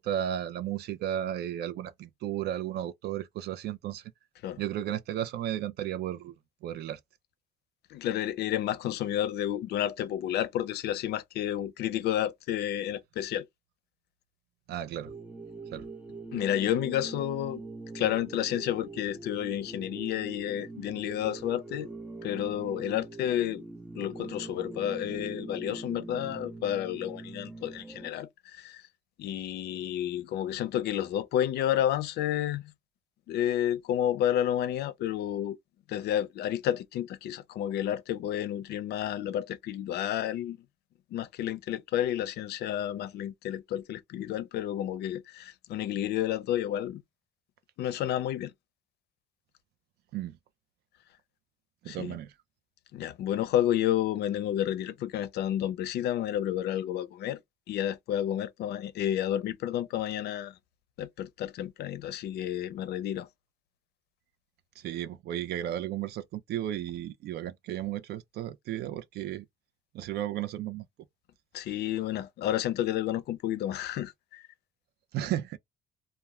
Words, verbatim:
gusta la música, eh, algunas pinturas, algunos autores, cosas así. Entonces, Claro, yo creo que en este caso me decantaría por, por el arte. claro, er- eres más consumidor de, u- de un arte popular, por decir así, más que un crítico de arte en especial. Ah, claro, claro. Mira, yo en mi caso, claramente la ciencia porque estudio ingeniería y es bien ligado a su arte, pero el arte lo encuentro súper va- eh, valioso en verdad para la humanidad en, to- en general. Y como que siento que los dos pueden llevar avances eh, como para la humanidad, pero desde a- aristas distintas quizás, como que el arte puede nutrir más la parte espiritual, más que la intelectual, y la ciencia más la intelectual que la espiritual, pero como que un equilibrio de las dos igual me suena muy bien. Mm, de todas Sí, maneras. ya. Bueno, Joaco, yo me tengo que retirar porque me está dando hambrecita, me voy a ir a preparar algo para comer y ya después a comer para a dormir, perdón, para mañana despertar tempranito, así que me retiro. Sí, pues oye, qué agradable conversar contigo y, y bacán que hayamos hecho esta actividad porque nos sirve para conocernos más, po. Sí, bueno, ahora siento que te conozco un poquito más.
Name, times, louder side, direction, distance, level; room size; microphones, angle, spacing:
voice 1, 0.0-4.0 4.6-6.3 6.6-7.0 14.7-15.1 15.7-15.8 50.1-50.4 51.8-52.3 64.8-69.5 69.9-70.9 75.1-75.6, right 11 dB, 70° right, 0.5 m, -34 dB
voice 2, 7.9-13.5 16.3-17.6 17.9-21.9 22.2-23.6 23.9-28.8 29.2-32.7 33.3-35.6 35.9-40.6 41.1-47.0 47.8-48.5 51.9-52.1 52.9-57.4 57.7-60.6 61.0-63.3 71.5-74.4, left 11 dB, 70° left, 0.5 m, -30 dB
sound 1, 15.0-28.1, right 3 dB, 10° right, 0.4 m, -43 dB
2.3 x 2.2 x 3.0 m
cardioid pair, 130°, 17 cm